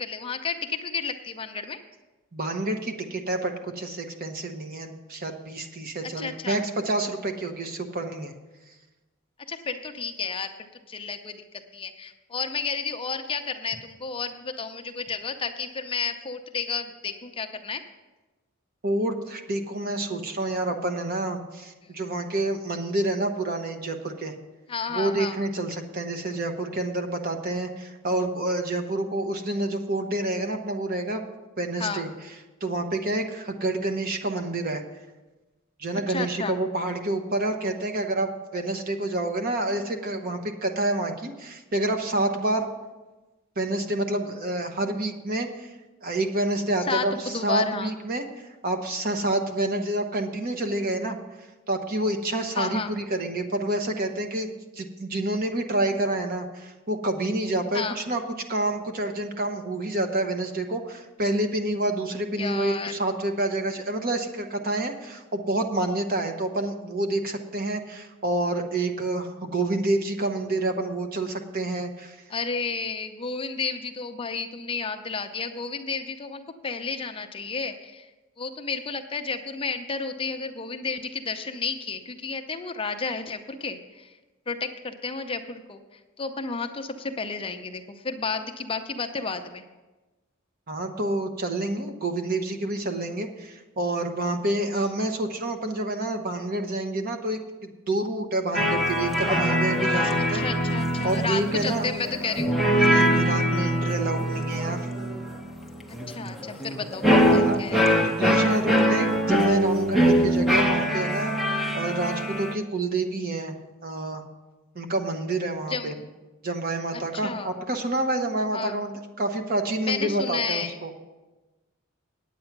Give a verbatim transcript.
पहले वहाँ क्या टिकट विकेट लगती है भानगढ़ में? भानगढ़ की टिकट है बट कुछ ऐसे एक्सपेंसिव नहीं है, शायद बीस तीस या चालीस, मैक्स पचास रुपए की होगी, उससे ऊपर नहीं है। अच्छा फिर तो ठीक है यार, फिर तो चिल है, कोई दिक्कत नहीं है। और मैं कह रही थी और क्या करना है तुमको, और भी बताओ मुझे कोई जगह, ताकि फिर मैं फोर्थ डे का देखूं क्या करना है। फोर्थ डे को मैं सोच रहा हूँ यार अपन है ना जो वहाँ के मंदिर है ना पुराने जयपुर के, हाँ, वो हाँ, देखने हाँ। चल सकते हैं। जैसे जयपुर के अंदर बताते हैं, और जयपुर को उस दिन जो फोर्थ डे रहेगा ना अपना, वो रहेगा वेडनेसडे। हाँ तो वहाँ पे क्या है, एक गढ़ गणेश का मंदिर है जो है ना, अच्छा गणेश जी अच्छा। का, वो पहाड़ के ऊपर है। और कहते हैं कि अगर आप वेडनेसडे को जाओगे ना, ऐसे क- वहाँ पे एक कथा है वहाँ की कि अगर आप सात बार वेडनेसडे मतलब अ, हर वीक में एक वेडनेसडे आता है, अगर सात आप बुधवार सात हाँ। वीक में आप स- सात वेडनेसडे आप कंटिन्यू चले गए ना, तो आपकी वो इच्छा हाँ सारी पूरी हाँ करेंगे। पर वो ऐसा कहते हैं कि जि, जिन्होंने भी ट्राई करा है ना, वो कभी नहीं जा पाए। कुछ हाँ ना कुछ काम, कुछ अर्जेंट काम हो ही जाता है वेडनेसडे को, पहले भी नहीं हुआ, दूसरे पे नहीं हुआ, एक तो यार सातवें पे आ जाएगा, मतलब ऐसी क- कथाएं हैं और बहुत मान्यता है। तो अपन वो देख सकते हैं। और एक गोविंद देव जी का मंदिर है, अपन वो चल सकते हैं। अरे गोविंद देव जी तो भाई तुमने याद दिला दिया, गोविंद देव जी तो अपन को पहले जाना चाहिए। वो तो मेरे को लगता है जयपुर में एंटर होते ही अगर गोविंद देव जी के दर्शन नहीं किए, क्योंकि कहते हैं वो राजा है जयपुर के, प्रोटेक्ट करते हैं वो जयपुर को, तो अपन वहां तो सबसे पहले जाएंगे। देखो फिर बाद की बाकी बातें बाद में। हाँ तो चल लेंगे, गोविंद देव जी के भी चल लेंगे। और वहाँ पे अ, मैं सोच रहा हूँ अपन जब है ना भानगढ़ जाएंगे ना, तो एक दो रूट है भानगढ़ के लिए, एक तो अपन सुबह को जा सकते अच्छा अच्छा हैं अच्छा, और रात एक को है ना, चलते हैं मैं तो कह रही हूँ। नहीं नहीं रात में एंट्री अलाउड नहीं है यार। अच्छा अच्छा फिर बताओ फिर क्या क्या है। दूसरा रूट है, जमना रामगढ़ करके जगह है, वहाँ पे है ना अ, राजपूतों की कुलदेवी है, अ, उनका मंदिर है वहाँ जम पे, जमवाय माता का। अच्छा आपका सुना हुआ है जमवाय माता हाँ का मंदिर? काफी प्राचीन मैंने मंदिर सुना बताते हैं है, उसको।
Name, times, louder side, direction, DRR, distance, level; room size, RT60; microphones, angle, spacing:
voice 1, 0.0-1.8 6.2-6.7 9.5-10.5 10.9-17.8 24.7-25.4 31.8-32.0 36.1-36.6 46.9-47.9 52.6-52.9 57.7-58.0 62.4-62.9 72.3-78.1 78.4-84.2 84.5-89.6 100.2-102.5 106.1-107.8 115.7-116.0 117.1-117.5 118.5-118.8 119.8-120.9, left 5 dB, 25° left, 7 dB, 0.6 m, -32 dB
voice 2, 2.3-8.3 18.8-24.3 24.9-31.2 31.6-32.1 32.6-34.8 35.8-42.7 43.6-45.7 46.0-51.2 51.7-58.2 58.5-72.2 90.7-100.5 101.0-101.9 102.8-104.9 107.3-111.3 111.7-113.5 113.8-114.2 114.7-115.9 116.4-120.9, right 2 dB, 45° right, 5 dB, 1.0 m, -28 dB
sound 1, 98.5-112.5, equal, ahead, 0.8 m, -23 dB
9.1 x 8.7 x 5.9 m, 1.1 s
head